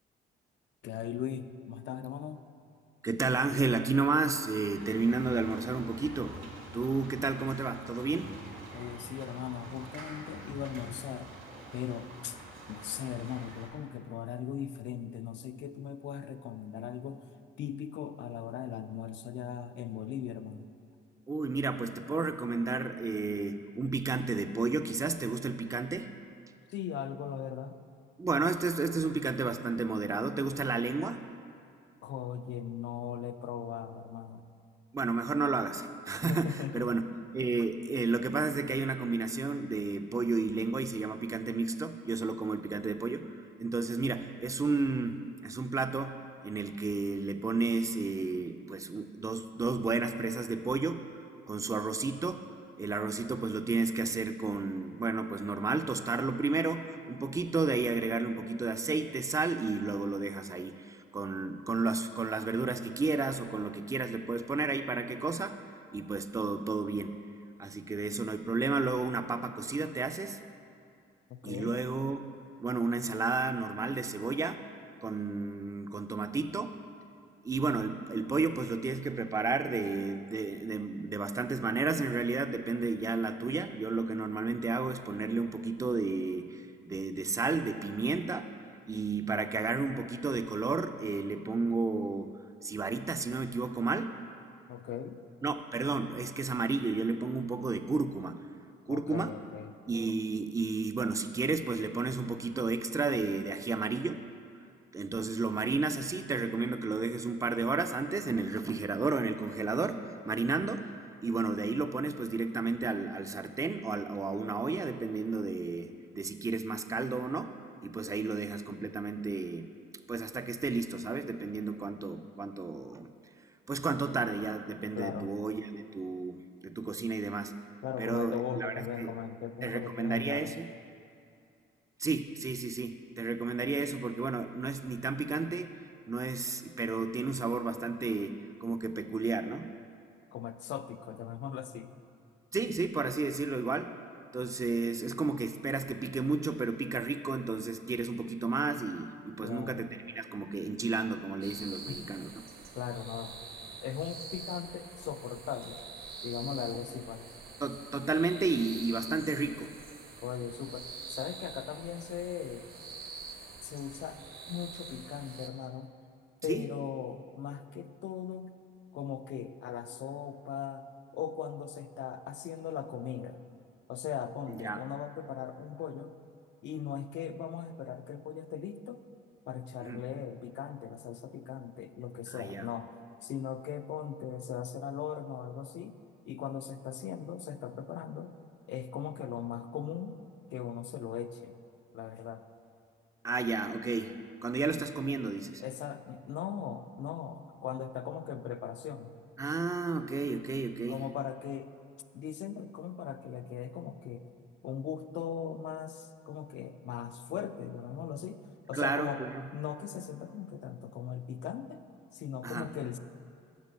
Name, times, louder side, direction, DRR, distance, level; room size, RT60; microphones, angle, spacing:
voice 1, 0.8-2.4 8.7-11.3 11.7-12.4 12.7-17.2 17.6-20.7 26.7-27.8 32.0-34.5 36.3-36.9 71.3-71.8 94.7-95.2 98.9-99.7 118.1-118.2 125.0-125.3 127.8-130.5 140.3-141.9 149.4-149.9 151.9-152.0 152.7-153.4 153.8-155.8 156.2-157.3 160.2-162.7 163.6-164.2 164.5-165.9 166.4-168.6 168.9-170.9 171.1-173.4 173.9-176.2 176.6-179.0 179.5-183.0 183.2-186.0 186.3-188.4 188.7-190.2 190.5-191.5 191.9-192.4 195.6-199.2 200.9-201.7 202.1-204.3 204.6-208.4 208.7-209.2 209.5-211.8 212.1-213.0, left 9 dB, 65° left, 12 dB, 0.4 m, -39 dB
voice 2, 3.0-6.4 6.7-8.3 21.3-26.1 28.2-31.2 34.9-37.1 37.3-43.3 43.6-52.4 52.8-65.6 65.9-67.2 67.6-70.4 71.4-72.2 72.6-74.7 75.0-76.8 77.4-88.5 88.9-92.3 92.6-94.2 95.4-98.4 98.9-99.3 99.9-104.2 104.9-110.9 111.2-117.5 117.8-119.7 120.1-123.1 123.7-127.6 128.0-129.2 129.6-130.7 132.0-135.7 136.1-139.7 142.5-144.0 144.3-152.3 157.6-159.7 166.5-166.6 174.5-174.8 179.8-180.0 182.3-182.7 193.2-194.1 194.4-195.6 199.4-201.0 208.7-209.4 212.4-212.7, right 3 dB, 15° right, 9 dB, 0.4 m, -32 dB
sound 1, 4.7-13.7, right 1 dB, 85° right, 1.5 m, -47 dB
sound 2, 151.4-165.5, right 4 dB, 50° right, 0.7 m, -46 dB
6.2 x 5.3 x 6.3 m, 2.4 s
cardioid pair, 90°, 20 cm